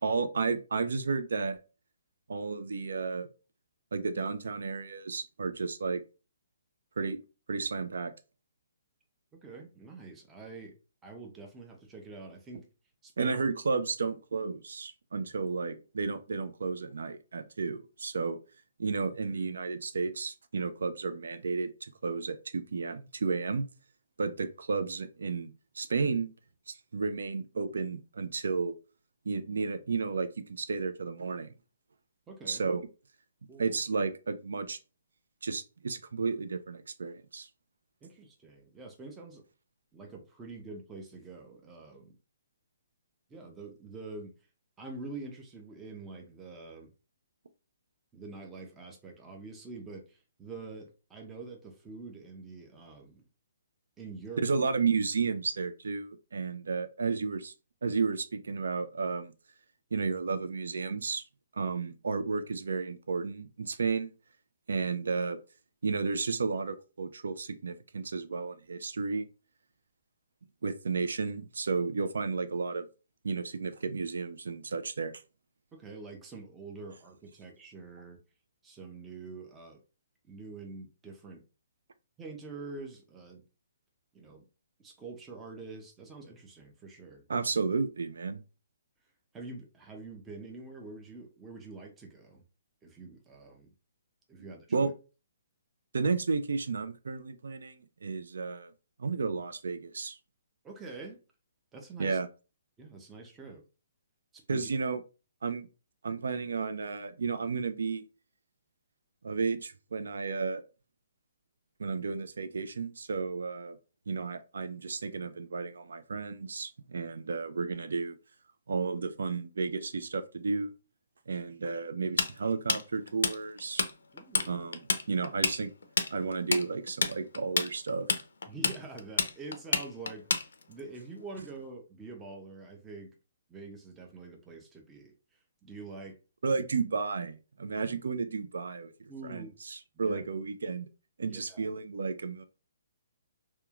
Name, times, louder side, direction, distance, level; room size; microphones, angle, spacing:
voice 1, 0.0-1.6 2.3-3.3 3.9-6.0 7.0-7.2 7.5-8.1 13.2-18.4 18.8-21.7 22.0-23.7 24.2-26.3 26.7-28.7 29.3-31.5 32.5-32.8 33.6-34.8 35.4-37.5 54.4-57.5 57.8-59.3 59.9-61.2 61.5-64.1 64.7-65.4 65.8-69.2 70.6-72.9 73.2-75.1 87.3-88.4 94.7-94.9 95.9-98.7 99.0-100.2 102.0-102.3 104.5-105.0 105.4-105.7 106.0-108.0 109.2-110.6 111.8-113.8 114.1-118.2 118.7-120.7 121.3-123.9 124.5-124.8 125.1-125.7 126.1-128.2 136.4-140.9 141.2-142.4, right 4 dB, 85° right, 0.3 m, -32 dB
voice 2, 9.3-10.7 11.0-12.7 13.0-13.4 32.3-32.7 33.5-33.8 38.0-39.4 39.9-42.2 43.3-44.3 44.8-46.9 48.1-53.2 54.0-54.5 75.7-78.2 78.6-79.8 80.2-81.4 82.2-83.4 84.1-84.4 84.8-87.2 89.3-92.4 92.8-93.7 94.3-94.9 100.6-101.2 101.7-102.2 102.8-103.6 104.3-104.7 124.1-124.7 128.5-130.3 130.7-133.1 133.5-135.1 135.6-136.2 139.1-139.5 139.9-140.2 141.3-141.7, right 3 dB, 10° right, 0.5 m, -45 dB
Tools, 122.2-123.9 124.2-124.5 124.7-130.8, left 4 dB, 85° left, 0.4 m, -28 dB
2.9 x 2.1 x 2.3 m
hypercardioid pair, 165°, 0 cm